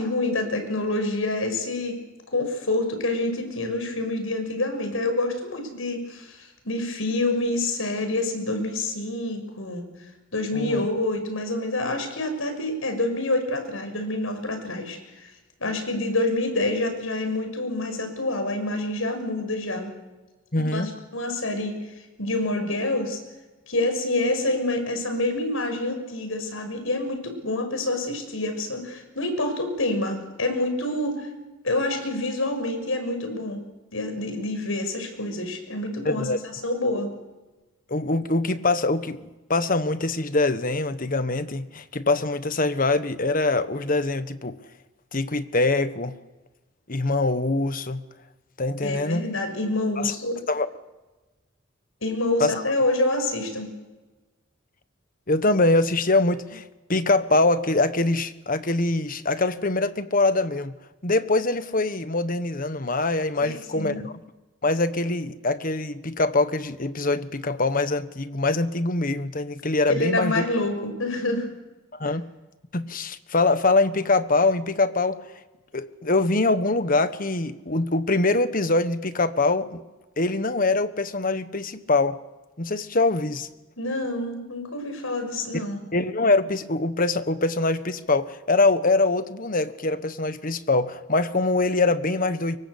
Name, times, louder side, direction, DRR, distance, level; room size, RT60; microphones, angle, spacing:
voice 1, 0.0-1.9 2.3-9.8 10.3-15.3 15.6-19.9 20.7-21.8 22.2-23.2 23.7-31.3 31.6-33.6 33.9-37.1 48.8-50.4 52.0-53.7 63.4-64.0 70.0-71.5 83.8-85.8, left 2 dB, 80° left, 6 dB, 6.5 m, -27 dB
voice 2, 10.5-10.9 20.5-20.9 36.0-36.4 37.9-44.6 45.1-46.2 46.9-48.0 48.6-49.2 50.0-50.2 50.5-50.7 52.4-52.6 55.3-60.7 61.0-64.1 64.6-70.4 72.0-72.3 72.7-75.2 75.7-79.8 80.2-82.2 82.6-83.5 85.5-85.6 85.9-92.6, left 2 dB, 40° left, 11 dB, 1.3 m, -23 dB
25.5 x 24.0 x 8.3 m, 1.1 s
head